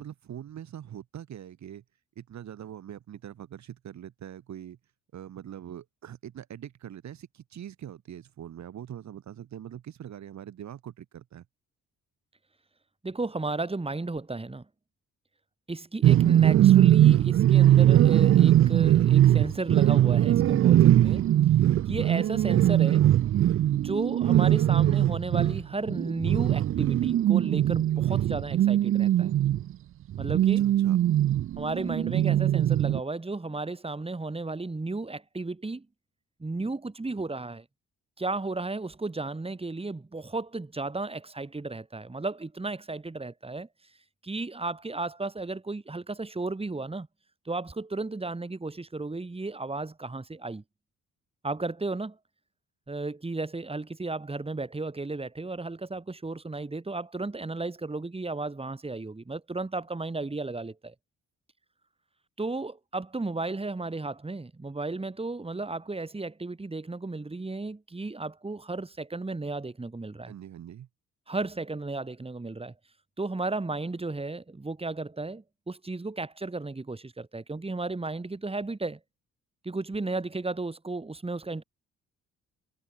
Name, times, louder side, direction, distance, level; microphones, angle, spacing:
voice 1, 0.0-1.8 2.2-4.8 5.1-11.5 30.6-31.0 70.2-70.9, right 10 dB, 65° right, 5.9 m, -43 dB
voice 2, 13.0-14.6 15.7-21.3 21.9-23.1 23.7-29.3 30.2-30.6 31.6-35.9 36.4-37.6 38.2-43.7 44.2-47.1 47.4-50.6 51.4-52.2 52.9-60.9 62.4-70.3 71.3-72.7 73.2-79.0 79.6-81.6, right 3 dB, 20° right, 7.0 m, -34 dB
sound 1, 16.0-29.7 30.1-33.0, right 12 dB, 45° right, 0.4 m, -21 dB
cardioid pair, 90°, 30 cm